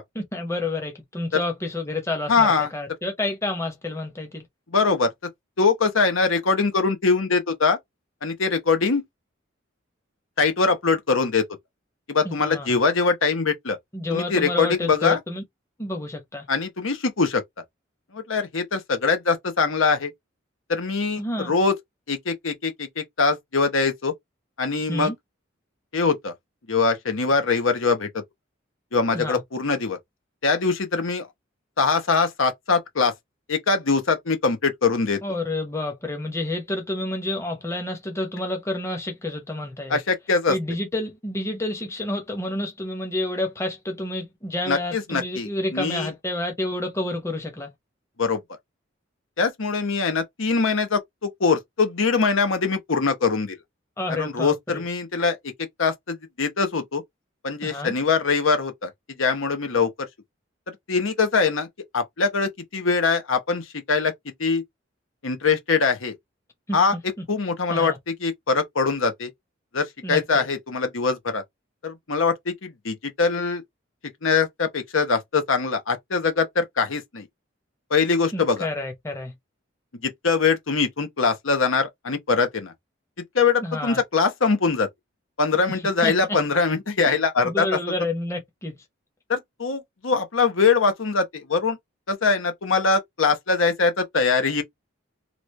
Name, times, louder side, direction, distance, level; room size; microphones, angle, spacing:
voice 1, 0.2-4.4 12.2-12.8 13.9-15.4 15.8-16.4 21.2-21.6 24.9-25.1 29.1-29.4 35.2-40.0 40.5-47.7 54.0-54.8 57.6-57.9 66.7-67.2 67.7-68.0 70.0-70.5 78.3-79.3 83.6-84.0 86.0-86.1 87.0-87.1 87.4-88.7, left 2 dB, 15° left, 0.8 m, -29 dB
voice 2, 2.3-2.7 4.7-5.3 5.6-7.8 8.2-9.0 10.4-11.4 12.1-13.8 14.1-15.2 16.5-17.4 18.1-20.1 20.7-21.8 22.1-24.1 24.6-25.1 25.9-26.3 26.7-28.2 28.9-30.0 30.4-31.3 31.8-33.1 33.5-35.2 39.9-40.6 44.7-46.1 48.2-48.4 49.4-53.5 54.1-55.4 55.8-57.0 57.4-58.9 59.2-59.9 60.7-61.7 61.9-64.1 64.4-64.6 65.2-66.1 66.7-67.0 67.3-69.3 69.7-71.4 71.8-73.6 74.2-77.3 77.9-78.7 80.0-82.7 83.3-84.9 85.4-87.8 89.3-91.8 92.1-94.6, left 4 dB, 85° left, 0.9 m, -22 dB
3.1 x 2.5 x 3.1 m
head